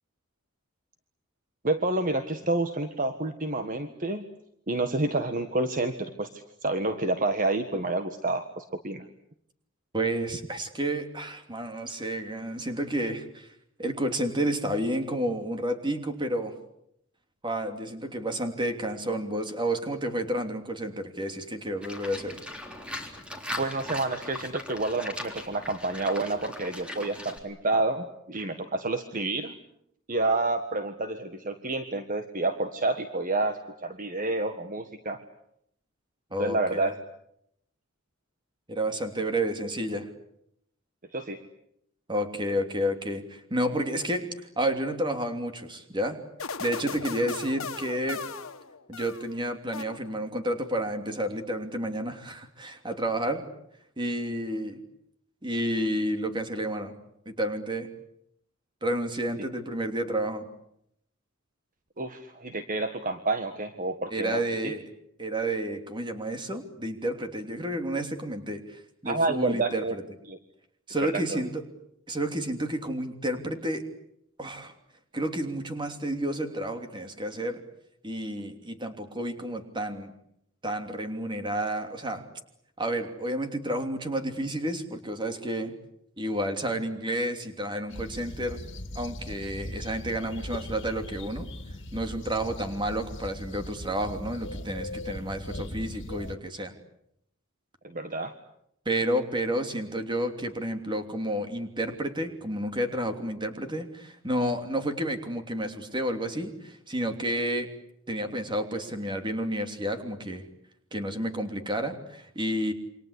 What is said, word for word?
Ve, Pablo, mira que he estado buscando trabajo últimamente y no sé si trabajar en un call center, pues sabiendo que ya trabajé ahí, pues me haya gustado. Pues, ¿qué opina? Pues es que, ah, bueno, no sé, gan, siento que el call center está bien como un ratico, pero ah, yo siento que es bastante cansón. ¿Vos, a vos cómo te fue trabajando en un call center? ¿Qué decís que quiero volver a hacerlo? Pues no sé, man, es que siento que igual a la noche me tocó una campaña buena porque yo podía estar sentado y me toca solo escribir y a preguntas de servicio al cliente, entonces escribía por chat y podía escuchar videos o música. Entonces, la Ok, verdad, era bastante breve, sencilla. esto sí. Ok, ok, ok. No, porque es que, a ver, yo no he trabajado en muchos, ¿ya? De hecho, te quería decir que yo tenía planeado firmar un contrato para empezar literalmente mañana a trabajar y, y lo cancelé, mano. Literalmente renuncié antes del Y, primer día de trabajo. uf, ¿y de qué era tu campaña o qué? ¿O por qué Era no? ¿Sí? de, era de, ¿cómo se llama eso? De intérprete. Yo creo que alguna vez te comenté, de Ah, es full verdad que intérprete. es Solo verdad que que lo siento, solo que siento que como intérprete, ah, creo que es mucho más tedioso el trabajo que tienes que hacer y, y tampoco vi como tan, tan remunerada. O sea, a ver, obviamente hay trabajos mucho más difíciles porque vos sabes que igual saber inglés y trabajar en un call center, aunque esa gente gana mucho más plata de lo que uno, no es un trabajo tan malo a comparación de otros trabajos, ¿no? En lo que tienes que tener más esfuerzo físico y lo que sea. es verdad. Pero, pero siento yo que, por ejemplo, como intérprete, como nunca he trabajado como intérprete, no, no fue que me, como que me asusté o algo así, sino que tenía pensado pues terminar bien la universidad, como que, que no se me complicara. Y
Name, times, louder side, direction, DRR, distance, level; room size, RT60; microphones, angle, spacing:
voice 1, 1.6-4.3 4.7-9.1 23.6-29.5 30.1-35.2 36.4-37.0 41.1-41.4 62.0-64.7 69.0-69.9 70.3-70.4 71.0-71.4 97.8-98.3, right 2 dB, 40° right, 8 dB, 1.5 m, -29 dB
voice 2, 9.9-13.5 13.8-16.5 17.4-22.4 36.3-36.9 38.7-40.1 42.1-44.3 44.6-48.2 48.9-53.5 54.0-54.8 55.4-56.9 57.2-57.9 58.8-60.5 64.1-64.8 65.2-70.0 70.9-71.6 72.1-73.8 74.4-74.7 75.1-77.6 78.0-80.1 80.6-82.2 82.8-85.7 86.2-88.6 88.9-91.5 91.9-96.7 98.8-107.7 108.1-110.4 110.9-112.7, right 1 dB, 25° right, 6 dB, 3.0 m, -30 dB
Livestock farm animals working animals, 21.8-27.4, left 1 dB, 5° right, 3.7 m, -39 dB
sound 1, 46.4-49.4 49.7-50.4, left 5 dB, 90° left, 1.5 m, -38 dB
sound 2, 87.9-96.3, left 1 dB, 60° left, 2.5 m, -39 dB
28.5 x 25.0 x 8.3 m, 0.75 s
head